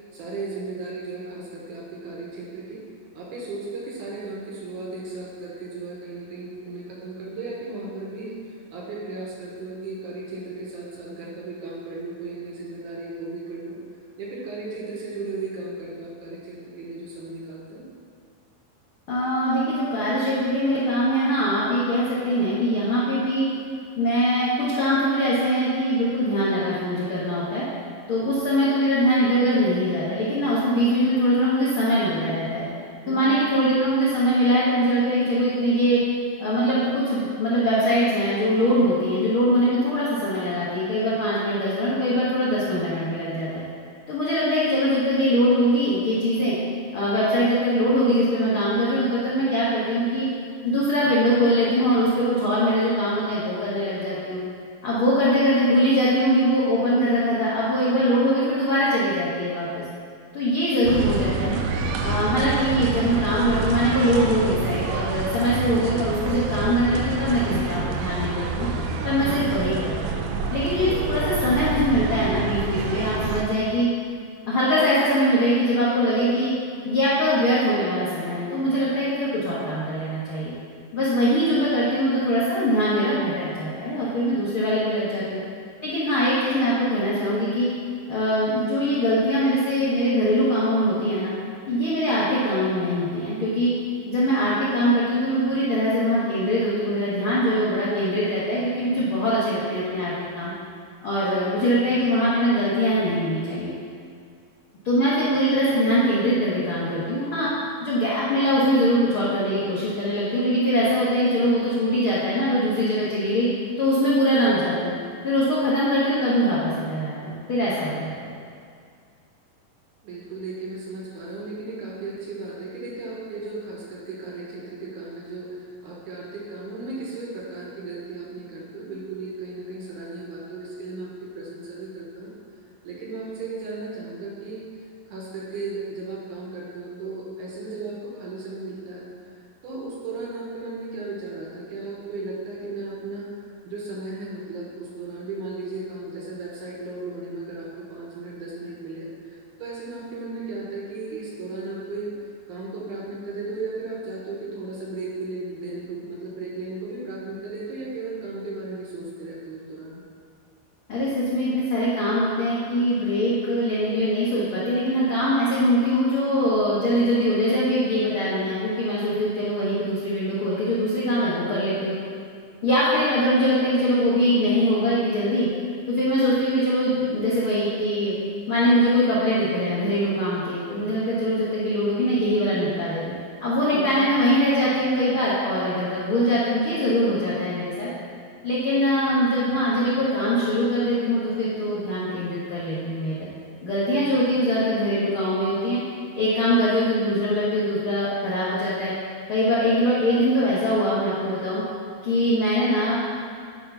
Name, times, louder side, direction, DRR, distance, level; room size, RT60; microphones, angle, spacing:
voice 1, 0.1-2.8 3.1-13.8 14.2-17.8 33.0-33.4 69.2-69.5 103.5-103.8 120.0-132.3 132.8-134.6 135.1-139.1 139.6-152.1 152.5-160.0 183.7-184.0, right 3 dB, 65° right, -4 dB, 2.3 m, -35 dB
voice 2, 19.1-23.5 24.0-27.6 28.1-32.6 33.1-36.0 36.4-43.6 44.1-46.6 46.9-50.3 50.6-54.4 54.8-59.9 60.3-61.6 62.0-68.7 69.0-70.2 70.5-73.9 74.5-76.5 76.8-80.5 80.9-85.4 85.8-87.7 88.1-91.3 91.7-93.7 94.1-100.5 101.0-103.7 104.8-107.5 107.8-113.5 113.8-114.9 115.2-118.3 160.9-171.9 172.6-175.5 175.9-178.1 178.5-183.0 183.4-187.9 188.4-193.3 193.6-195.8 196.2-198.9 199.3-201.6 202.0-203.0, equal, 75° left, -8 dB, 1.2 m, -22 dB
sound 1, 60.8-73.4, right 4 dB, 85° right, 1.9 m, -27 dB
10.5 x 3.6 x 5.6 m, 2.2 s
omnidirectional pair, 4.3 m